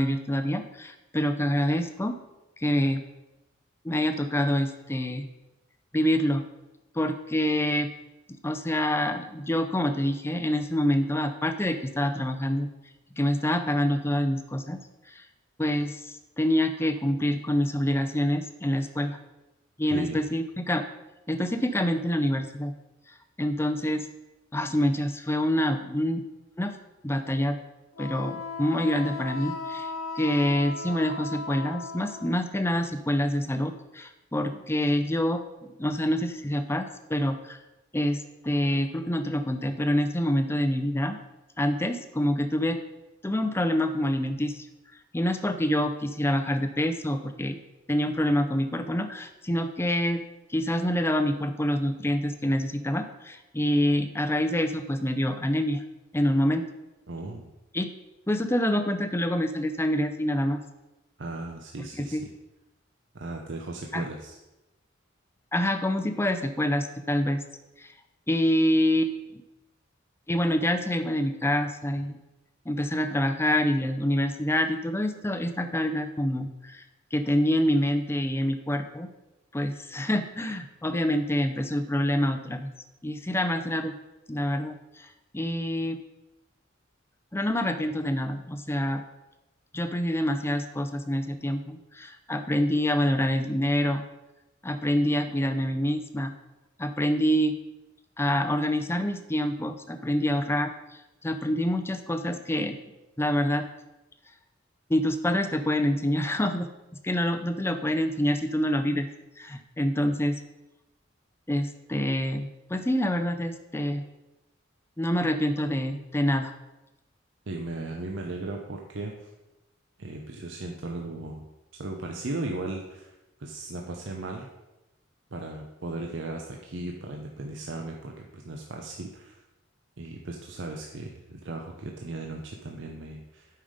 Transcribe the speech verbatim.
vivir todavía, pero que agradezco que me haya tocado este, vivirlo, porque, o sea, yo como te dije, en ese momento, aparte de que estaba trabajando y que me estaba pagando todas mis cosas, pues tenía que cumplir con mis obligaciones en la escuela y en Sí. específica, específicamente en la universidad. Entonces, ah, su mechas, fue una, un- una batalla, pero muy grande para mí, que sí me dejó secuelas, más, más que nada secuelas de salud, porque yo, o sea, no sé si sepas, pero este, creo que no te lo conté, pero en este momento de mi vida, antes, como que tuve, tuve un problema como alimenticio. Y no es porque yo quisiera bajar de peso o porque tenía un problema con mi cuerpo, ¿no? Sino que quizás no le daba a mi cuerpo los nutrientes que necesitaba y a raíz de eso pues me dio anemia en un momento. Oh, Y pues tú te has dado cuenta que luego me sale sangre así nada más, ah, sí, porque sí, sí. sí. Ah, te dejó Ah, secuelas. ajá, como un tipo de secuelas que tal vez. Y, y bueno, ya al salirme de mi casa y empezar a trabajar y la universidad y todo esto, esta carga como que tenía en mi mente y en mi cuerpo, pues obviamente empezó el problema otra vez. Y sí era más grave, la verdad. Y, pero no me arrepiento de nada. O sea, yo aprendí demasiadas cosas en ese tiempo. Aprendí a valorar el dinero, aprendí a cuidarme a mí misma, aprendí a organizar mis tiempos, aprendí a ahorrar. O sea, aprendí muchas cosas que la verdad ni tus padres te pueden enseñar. Es que no, lo- no te lo pueden enseñar si tú no lo vives. Entonces, este, pues sí, la verdad, este, no me arrepiento de, de nada. Y me- a mí me alegra porque eh, pues yo siento algo, pues algo parecido. Igual, pues la pasé mal para poder llegar hasta aquí, para independizarme, porque pues no es fácil. Y pues tú sabes que el trabajo que yo tenía de noche también me,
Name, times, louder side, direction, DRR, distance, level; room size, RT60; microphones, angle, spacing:
voice 1, 0.0-2.2 2.6-3.0 3.8-5.3 5.9-6.4 6.9-7.9 8.3-12.7 13.2-14.8 15.1-15.2 15.6-19.2 19.8-20.9 21.3-22.7 23.4-24.1 24.5-26.2 26.6-26.8 27.0-27.6 28.0-37.6 37.9-41.2 41.6-42.8 43.2-44.7 45.1-47.6 47.9-50.2 50.5-55.8 56.1-56.6 57.7-57.9 58.3-60.6 61.8-62.2 63.9-64.0 65.5-67.4 67.8-67.9 68.3-69.1 70.3-72.2 72.7-76.8 77.1-79.1 79.5-82.7 83.0-83.9 84.3-85.1 85.3-86.0 87.3-89.0 89.7-94.0 94.6-96.3 96.8-97.5 98.2-100.7 101.2-102.8 103.2-103.6 104.9-106.7 107.0-109.1 109.4-110.4 111.5-114.0 115.0-116.5, equal, 10° left, 8 dB, 0.5 m, -26 dB
voice 2, 19.9-20.2 57.1-57.5 61.2-62.2 63.1-64.4 117.5-119.3 120.0-121.4 121.8-123.1 123.4-124.5 125.3-129.4 130.0-133.5, right 2 dB, 65° right, 2 dB, 0.7 m, -36 dB
Wind instrument woodwind instrument, 28.0-32.4, left 4 dB, 85° left, 0.6 m, -36 dB
8.5 x 5.6 x 5.1 m, 0.99 s
head